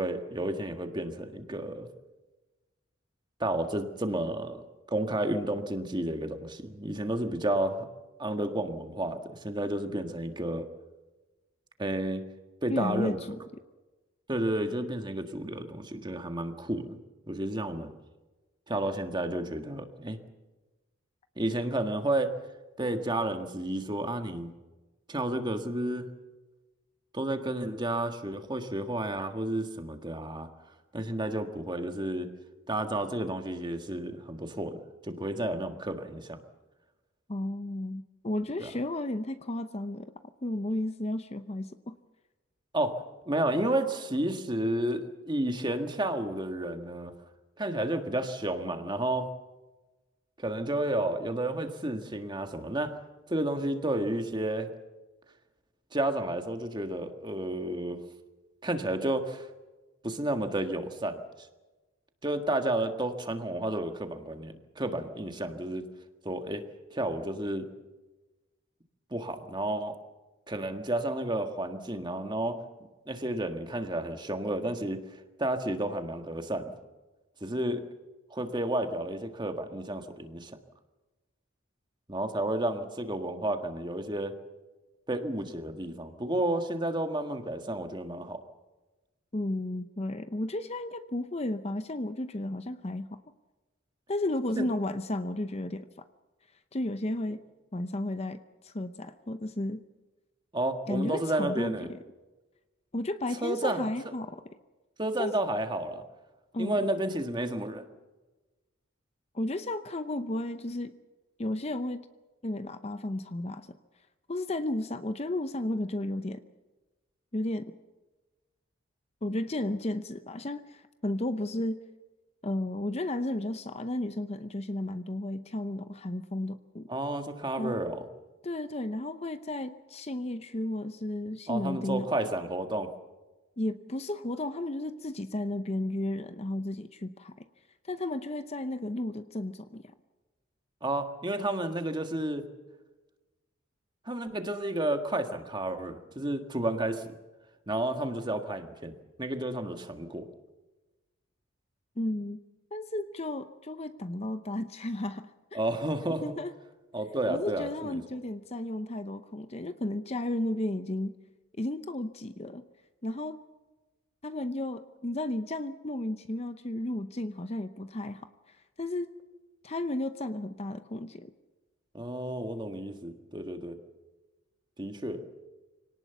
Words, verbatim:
会有一天也会变成一个到这这么公开运动竞技的一个东西。以前都是比较 underground 文化的，现在就是变成一个，诶，被大家认主流。对对对，就是变成一个主流的东西，我觉得还蛮酷的。尤其是像我们跳到现在，就觉得，哎，以前可能会被家人质疑说啊，你跳这个是不是都在跟人家学会学坏啊，或是什么的啊？但现在就不会，就是大家知道这个东西其实是很不错的，就不会再有那种刻板印象。哦，我觉得学坏有点太夸张了啦，这种东西是要学坏什么？哦，没有，因为其实以前跳舞的人呢，看起来就比较凶嘛，然后可能就会有有的人会刺青啊什么，那这个东西对于一些家长来说就觉得，呃，看起来就不是那么的友善，就是大家的都传统文化都有刻板观念、刻板印象，就是说，哎，跳舞就是不好，然后。可能加上那个环境，然后然后那些人你看起来很凶恶，但其实大家其实都还蛮和善的，只是会被外表的一些刻板印象所影响，然后才会让这个文化可能有一些被误解的地方。不过现在都慢慢改善，我觉得蛮好。嗯，对，我觉得现在应该不会了吧？像我就觉得好像还好，但是如果是那种晚上，我就觉得有点烦，就有些会晚上会在车站或者是。哦，我们都是在那边的。我觉得白天是还好诶，车站倒还好啦，因为那边其实没什么人。我觉得是要看会不会就是有些人会那个喇叭放超大声，或是在路上，我觉得路上那个就有点有点，我觉得见仁见智吧。像很多不是，呃，我觉得男生比较少啊，但是女生可能就现在蛮多会跳那种韩风的舞。哦，做 cover 哦。对对对，然后会在信义区或者是西门町哦，他们做快闪活动，也不是活动，他们就是自己在那边约人，然后自己去拍，但他们就会在那个路的正中央。哦，因为他们那个就是，他们那个就是一个快闪 cover， 就是突然开始，然后他们就是要拍影片，那个就是他们的成果。嗯，但是就就会挡到大家。哦。哦，对啊，我是觉得他们有点占用太多空间，就可能假日那边已经已经够挤了，然后他们又，你知道，你这样莫名其妙去入境好像也不太好，但是他们又占了很大的空间。哦，我懂你意思，对对对，的确。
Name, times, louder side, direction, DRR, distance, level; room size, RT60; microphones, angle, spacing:
voice 1, 0.0-1.9 3.4-7.9 8.2-10.6 11.8-12.2 12.6-13.2 14.3-17.0 17.3-17.9 18.7-20.2 21.4-22.3 22.8-24.5 25.1-26.1 27.1-30.5 30.9-32.3 32.7-34.8 35.0-36.4 38.6-38.7 42.7-43.0 43.3-47.1 47.6-49.3 50.4-53.0 53.3-54.7 55.9-58.0 58.6-59.5 60.0-61.5 62.2-65.9 66.3-66.6 66.9-67.7 69.1-70.0 70.5-72.6 73.1-76.8 77.4-77.8 78.3-80.6 82.1-84.3 85.1-88.4 94.6-94.7 100.5-101.9 103.4-103.9 105.0-106.0 106.6-107.9 126.9-128.0 131.5-132.9 140.8-142.4 144.1-147.0 147.7-148.9 149.2-150.3 155.5-156.3 156.9-158.0 171.9-173.8 174.8-175.2, right 1 dB, 20° right, 6 dB, 1.6 m, -31 dB
voice 2, 12.7-13.2 37.3-40.1 40.4-41.9 89.3-93.2 94.1-96.0 96.7-97.4 97.7-99.8 100.9-102.0 102.9-104.4 105.2-105.3 106.5-106.8 109.3-110.9 111.4-112.1 112.4-113.8 114.3-116.4 117.3-117.7 119.2-121.8 122.4-126.9 127.6-127.8 128.4-132.1 133.6-137.3 137.8-139.8 152.0-152.4 152.7-155.6 156.2-156.5 157.3-161.1 161.6-162.6 163.0-163.4 164.2-169.1 169.6-171.3, left 1 dB, 30° left, 10 dB, 0.7 m, -33 dB
25.0 x 18.5 x 7.0 m, 1.2 s
head